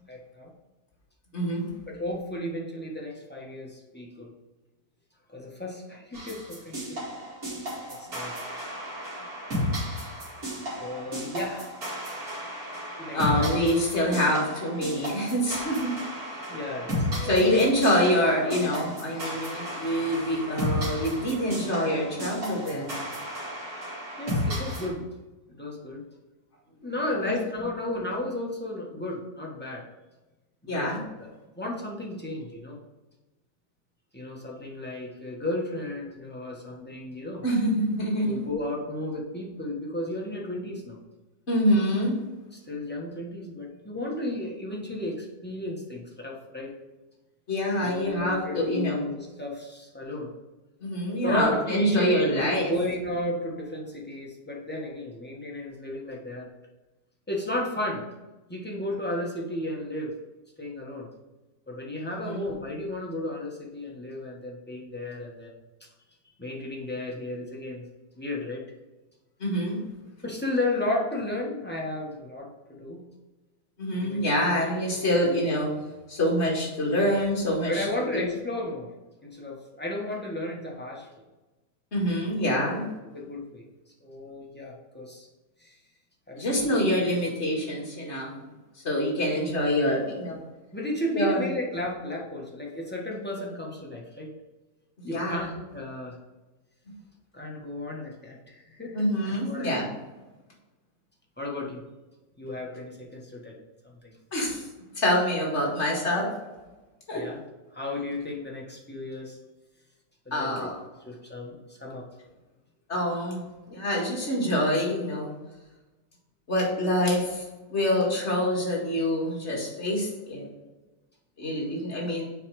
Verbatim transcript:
right now. But Mm-hmm. hopefully, eventually, the next five years be good. Because the first I think it's perfectly. That's nice. So yeah, next Um, we question. still have two minutes. Yeah, that's So you nice. enjoy your, you know, I mean, we, we, uh, we did enjoy your childhood then. Yes, it was good. It was good. No, life now, now, now is also good, not bad. But Yeah. uh, want something change, you know. You know, something like uh, girlfriends or something, you know, to go out more with people because you're in your twenties now. Mm-hmm. Still young twenties, but you want to e- eventually experience things, rough, right? Yeah, You you don't have to, you know, do stuffs alone. mhm, you Thought have of to enjoy your maybe life. going out to different cities, but then again, maintenance, living like that, it's not fun. You can go to other city and live, staying alone. But when you have a Mm-hmm. home, why do you want to go to other city and live and then paying there and then maintaining there here? It's again weird, right? Mm-hmm. But still, there are a lot to learn. I have a lot to do Mm-hmm. eventually. Yeah, you still, you know, so much to learn, so But I much want to to. explore more instead of I don't want to learn in the harsh way, Mm-hmm. Yeah. in the good way. So yeah, because I've Just know seen. your limitations, you know, so you can enjoy your, you know, But it should be in a your, way like luck, luck also. Like a certain person comes to life, right? You yeah. can't uh, can't go on like that. That's Mm-hmm. what I Yeah. feel. What about you? You have twenty seconds to tell something. Tell me about myself. Yeah. How do you think the next few years for Uh, generation should sum sum up? um, yeah, just enjoy, you know, what life will throws at you. Just face it. You- you- I mean,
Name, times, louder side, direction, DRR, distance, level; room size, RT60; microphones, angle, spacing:
voice 1, 0.1-0.5 1.9-4.3 5.3-7.2 7.9-8.4 10.8-11.7 13.0-13.5 16.5-17.7 24.2-25.0 25.5-26.0 26.8-29.8 30.6-30.9 31.2-31.3 31.6-32.8 34.1-37.4 38.2-41.0 42.5-46.7 47.8-50.3 51.2-56.5 57.3-58.0 58.5-60.1 60.6-61.1 61.7-65.5 65.8-65.9 66.4-67.9 68.2-68.6 70.2-73.0 74.0-74.2 74.6-75.3 77.7-78.9 79.2-81.2 82.4-83.7 84.0-85.3 85.6-85.8 86.3-86.8 90.7-94.3 95.0-96.2 97.3-99.7 101.4-101.8 102.4-103.6 103.8-104.1 107.1-107.4 107.7-109.4 110.2-110.7 111.0-112.1, left 1 dB, 5° left, -2 dB, 1.1 m, -34 dB
voice 2, 1.3-1.6 13.1-15.9 17.2-23.0 27.2-27.3 30.7-31.0 37.4-38.4 41.5-42.1 47.5-49.0 50.8-52.7 62.1-62.5 69.4-69.8 73.8-75.7 76.1-77.9 78.1-78.3 81.9-82.9 86.4-88.4 88.8-90.4 91.1-91.5 95.0-95.5 98.9-99.9 104.3-104.6 105.0-106.3 107.1-107.2 110.3-110.8 112.9-113.4 113.7-115.3 116.5-117.4 117.7-120.4 121.4-122.2, equal, 40° left, -3 dB, 2.3 m, -26 dB
sound 1, 6.1-24.9, equal, 55° right, 2.9 m, -33 dB
6.8 x 4.7 x 4.8 m, 1.1 s
omnidirectional pair, 1.8 m